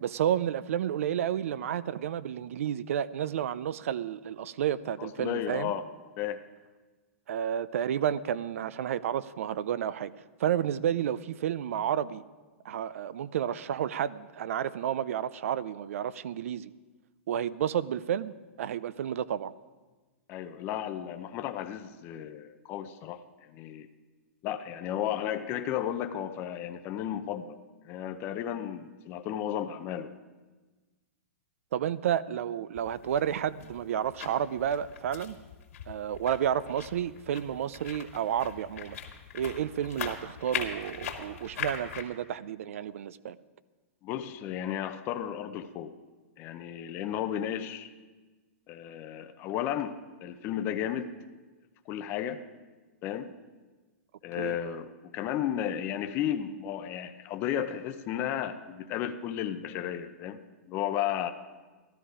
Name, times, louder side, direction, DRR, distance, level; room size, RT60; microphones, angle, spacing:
voice 1, 0.0-5.7 7.3-10.1 10.4-12.2 12.6-16.7 17.3-18.3 18.6-19.5 31.7-35.4 35.9-39.0 39.3-43.4 54.4-54.6, right 9 dB, 70° right, 18 dB, 0.5 m, -31 dB
voice 2, 5.0-5.9 6.2-6.4 20.3-23.9 24.4-27.6 27.8-30.1 44.0-45.9 46.4-47.9 48.7-51.1 51.9-52.4 53.0-53.3 54.2-60.4 60.7-61.3, left 10 dB, 30° left, 8 dB, 0.6 m, -33 dB
sound 1, 32.8-42.0, left 8 dB, 80° left, 2.2 m, -41 dB
14.0 x 13.0 x 4.9 m, 1.3 s
hypercardioid pair, 150°, 8 cm